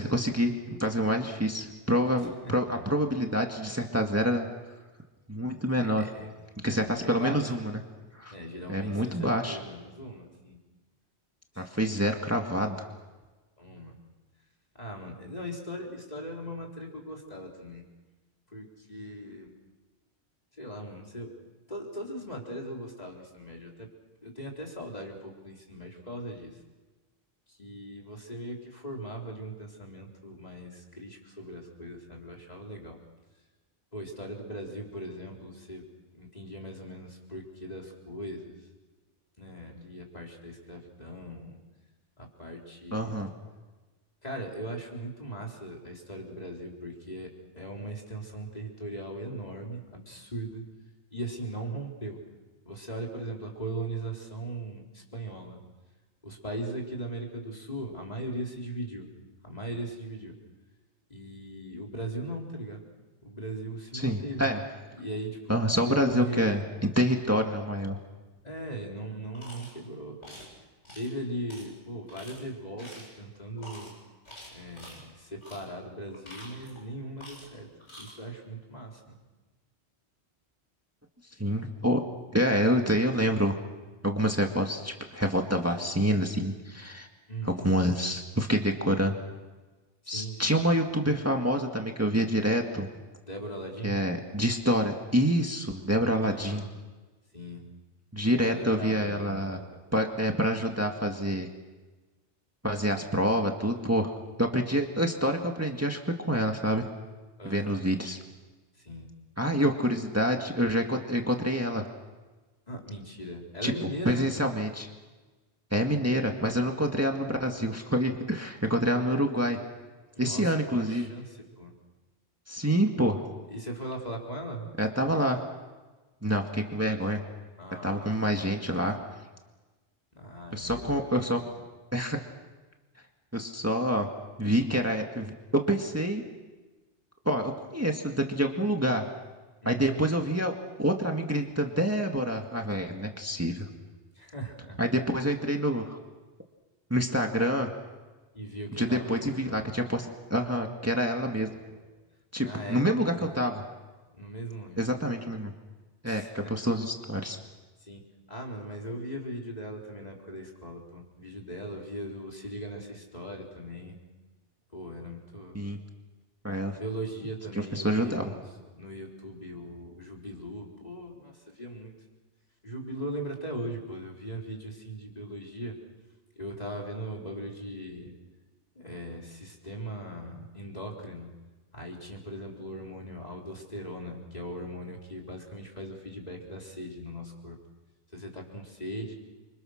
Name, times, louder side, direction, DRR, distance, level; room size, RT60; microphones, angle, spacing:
voice 1, 0.0-4.5 5.3-6.0 6.6-7.8 8.2-8.3 8.7-9.6 11.6-12.8 42.9-43.3 63.9-64.6 65.5-66.6 66.9-68.0 81.4-82.0 82.3-83.5 84.0-87.1 87.4-89.1 90.1-92.9 93.8-96.6 98.1-99.6 99.9-101.5 102.6-104.1 104.4-106.0 106.3-106.9 107.4-108.2 109.4-111.8 113.6-113.7 114.1-114.9 115.7-119.6 120.2-121.1 122.5-123.2 124.8-125.4 126.2-127.2 127.8-129.0 130.5-131.4 131.9-132.2 133.3-134.1 134.4-136.2 137.3-139.1 139.7-140.5 140.8-143.7 144.8-146.0 146.9-147.7 148.8-151.5 152.3-153.6 154.8-155.5 156.0-157.4 165.5-165.8 166.4-166.8 167.7-168.3, equal, 15° right, 3 dB, 1.9 m, -27 dB
voice 2, 2.4-2.8 5.8-6.3 6.7-7.5 8.3-10.6 11.5-11.9 13.6-14.0 14.7-17.8 18.5-19.5 20.6-21.3 21.7-23.9 24.2-26.6 27.5-33.0 33.9-35.8 36.1-38.7 39.4-41.6 42.2-43.3 44.2-50.6 51.1-52.2 52.7-55.6 56.2-59.1 59.4-60.3 61.1-62.8 63.2-64.5 64.9-66.5 68.4-70.4 70.9-73.9 74.5-77.7 78.0-79.2 87.3-87.9 90.0-90.6 93.3-94.0 96.2-96.7 97.3-97.7 98.4-99.8 107.4-107.8 108.8-109.1 112.7-114.3 120.1-121.8 123.5-124.7 127.6-128.9 130.1-131.5 139.6-140.0 144.2-144.8 148.3-149.7 151.4-151.9 152.4-152.8 153.2-153.4 154.1-154.8 156.0-156.6 157.8-158.0 158.3-164.0 164.7-165.7 166.8-168.4 168.7-171.9 172.6-175.8 176.4-178.1 178.8-181.3 181.7-187.6 188.1-189.1, right 1 dB, 35° left, 0 dB, 4.2 m, -39 dB
sound 1, 69.3-69.7 70.2-70.5 70.8-71.1 71.5-71.6 72.1-72.4 72.8-73.1 73.6-73.9 74.2-75.0 75.4-75.6 76.1-76.8 77.2-77.5 77.8-78.1, left 1 dB, 90° left, 8.1 m, -47 dB
30.0 x 25.5 x 6.5 m, 1.2 s
omnidirectional pair, 1.2 m